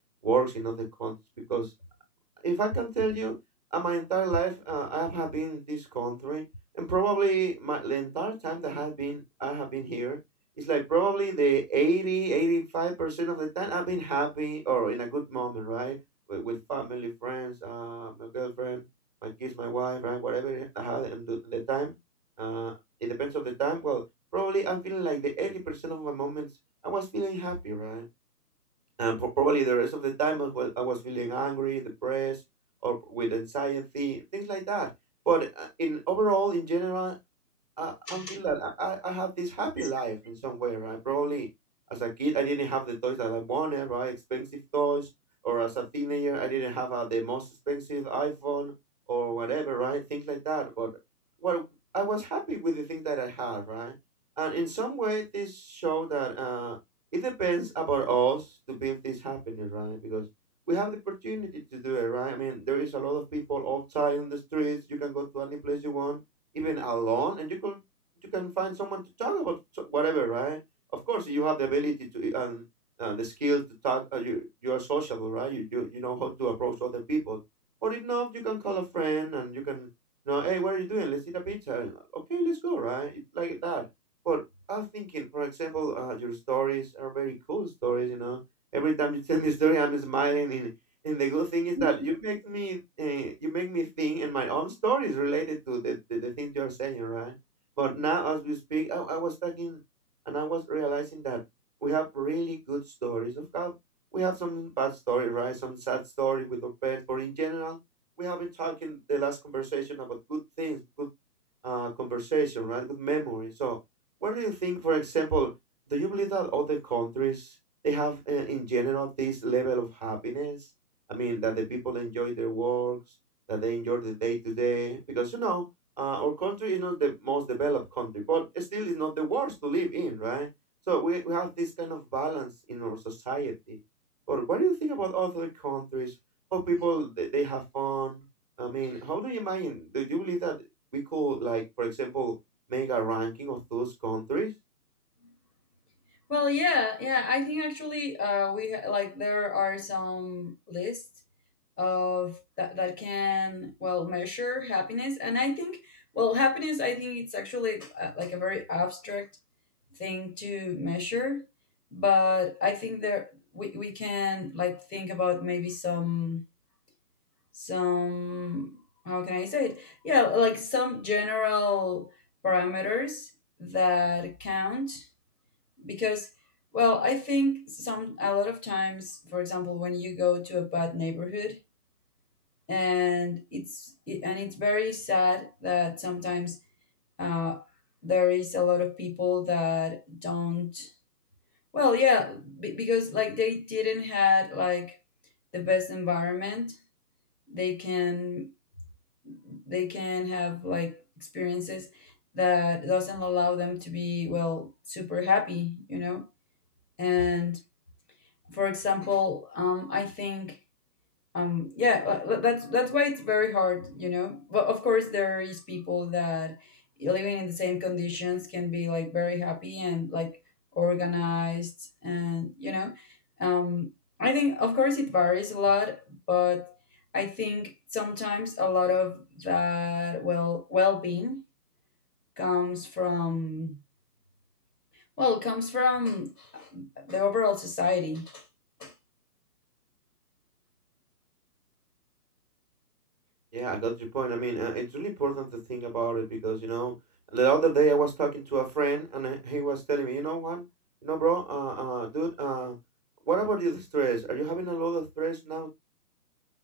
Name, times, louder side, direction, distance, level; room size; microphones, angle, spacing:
voice 1, 0.2-1.1 1.5-1.7 2.4-3.3 3.7-6.4 6.7-10.2 10.6-16.0 16.3-18.8 19.2-21.9 22.4-22.7 23.0-24.0 24.3-26.5 26.8-28.0 29.0-32.4 32.8-34.9 35.3-37.1 37.8-41.5 41.9-44.5 44.7-45.1 45.4-48.7 49.1-50.9 51.4-53.9 54.4-56.8 57.1-60.2 60.7-66.2 66.5-67.8 68.3-70.6 71.1-72.6 73.0-77.4 77.8-79.9 80.3-81.9 82.3-83.9 84.2-84.4 84.7-88.4 88.7-90.7 91.0-97.3 97.8-99.8 100.3-101.4 101.8-103.7 104.1-107.8 108.2-111.1 111.6-113.8 114.2-115.5 115.9-117.5 117.8-120.6 121.1-123.0 123.5-125.6 126.0-130.5 130.9-133.8 134.3-136.1 136.5-138.2 138.6-140.6 140.9-142.3 142.7-144.5 243.5-246.9 247.3-250.6 251.0-252.8 253.3-255.7, right 4 dB, 25° right, 1.0 m, -30 dB
voice 2, 146.3-151.0 151.8-159.3 160.0-161.4 161.9-166.4 167.6-168.7 169.0-172.1 172.4-173.3 173.6-175.0 175.8-176.3 176.7-181.6 182.7-186.5 187.2-187.6 188.0-190.9 191.7-195.0 195.5-196.7 197.5-198.5 199.2-201.0 201.3-201.9 202.3-206.3 207.0-207.6 208.5-210.6 211.3-216.5 217.0-220.4 220.8-221.7 222.0-223.0 223.4-223.9 224.2-226.7 227.1-231.4 232.4-233.8 235.2-238.4 238.8-238.9, left 5 dB, 80° left, 2.8 m, -28 dB
5.2 x 3.9 x 2.2 m
hypercardioid pair, 165°, 47 cm